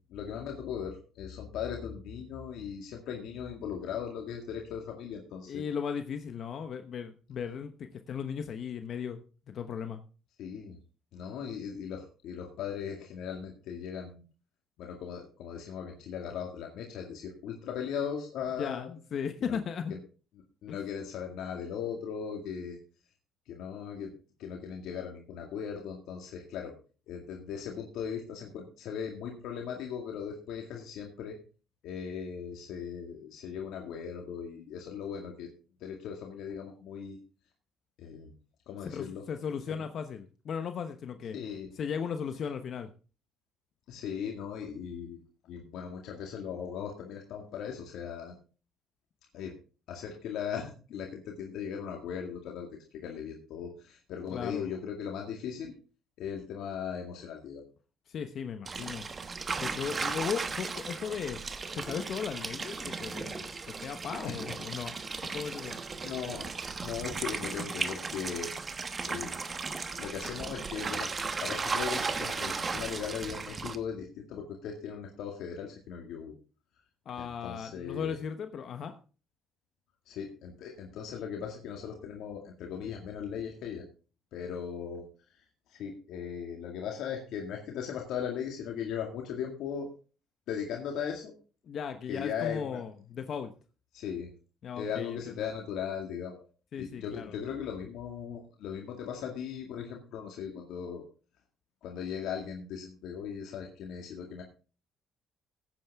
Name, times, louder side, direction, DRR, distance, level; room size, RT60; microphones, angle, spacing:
voice 1, 0.0-5.6 10.4-10.8 11.1-14.2 14.8-18.9 19.4-19.6 19.9-20.0 20.6-22.8 23.5-24.1 24.4-26.7 27.1-31.4 31.8-35.5 35.8-37.2 38.0-38.3 38.7-39.2 39.7-39.8 41.3-41.7 43.9-45.2 45.5-48.3 49.3-49.5 49.9-55.7 56.2-57.6 64.2-64.5 66.0-66.5 66.8-68.5 69.1-69.3 70.0-71.1 71.4-76.3 77.2-78.2 80.1-83.8 84.3-85.0 85.7-89.9 90.5-91.3 92.1-92.8 93.9-94.3 94.8-96.4 96.8-101.0 101.8-104.4, left 7 dB, 75° left, 1 dB, 2.1 m, -38 dB
voice 2, 5.5-9.2 9.5-10.0 18.6-19.9 20.7-20.8 38.8-41.4 41.8-42.9 54.3-54.7 58.1-59.1 59.6-61.4 61.7-64.9 65.2-65.8 77.1-78.9 91.7-93.5 94.6-95.2 96.7-97.3, left 7 dB, 55° left, 8 dB, 1.0 m, -36 dB
sound 1, 58.7-73.8, right 4 dB, 30° right, 1.2 m, -36 dB
15.5 x 9.0 x 3.6 m, 0.36 s
cardioid pair, 105°, 0 cm